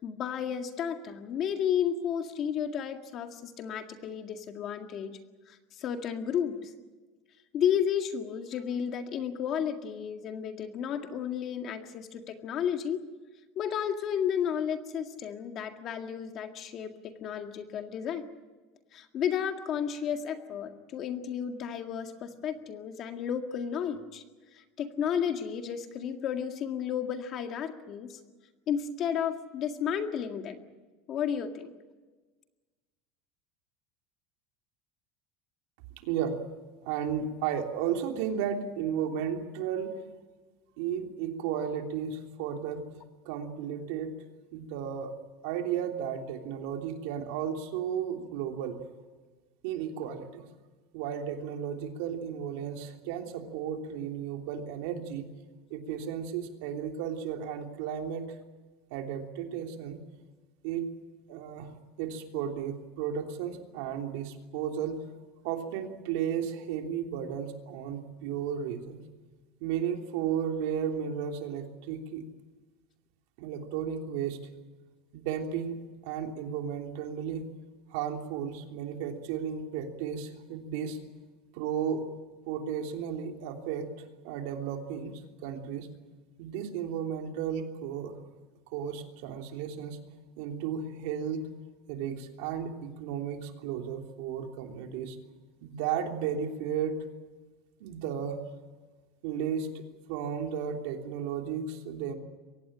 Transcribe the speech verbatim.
Biased data may reinforce stereotypes of systematically disadvantage certain groups. These issues reveal that inequality is embedded not only in access to technology but also in the knowledge system that values that shape technological design. Without conscious effort to include diverse perspectives and local knowledge, technology risks reproducing global hierarchies instead of dismantling them. What do you think? Yeah, and I also think that environmental inequalities further complicate the idea that technology can also global inequalities. While technological involence can support renewable energy, efficiencies, agriculture, and climate adaptation, it, uh, its produ- productions and disposal often place heavy burdens on pure reasons, meaning for rare minerals, electric, electronic waste, dumping, and environmentally harmful manufacturing practice disproportionately affect uh, developing countries. This environmental co- cost translations into health risks and economic closure for communities that benefit the least from the technologies they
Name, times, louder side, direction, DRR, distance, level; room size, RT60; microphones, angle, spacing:
voice 1, 0.0-5.1 5.5-6.7 7.5-13.0 13.6-18.3 18.9-24.2 24.5-28.2 28.7-30.6 31.1-31.7, left 8 dB, 35° left, 6 dB, 2.0 m, -32 dB
voice 2, 36.0-36.4 36.8-39.9 40.8-42.8 43.2-44.1 44.5-45.1 45.4-48.8 49.6-50.4 50.9-55.3 55.7-58.4 58.9-60.0 60.6-60.9 61.3-61.7 62.0-65.0 65.4-69.0 69.6-72.3 73.4-74.4 75.1-77.5 77.9-81.0 81.5-82.0 82.5-85.9 86.4-88.2 88.7-90.0 90.4-91.5 91.9-95.2 95.6-97.0 97.8-98.4 99.2-99.8 100.1-102.1, right 8 dB, 65° right, 3 dB, 3.2 m, -34 dB
23.5 x 18.0 x 8.9 m, 1.3 s
cardioid pair, 165°, 0 cm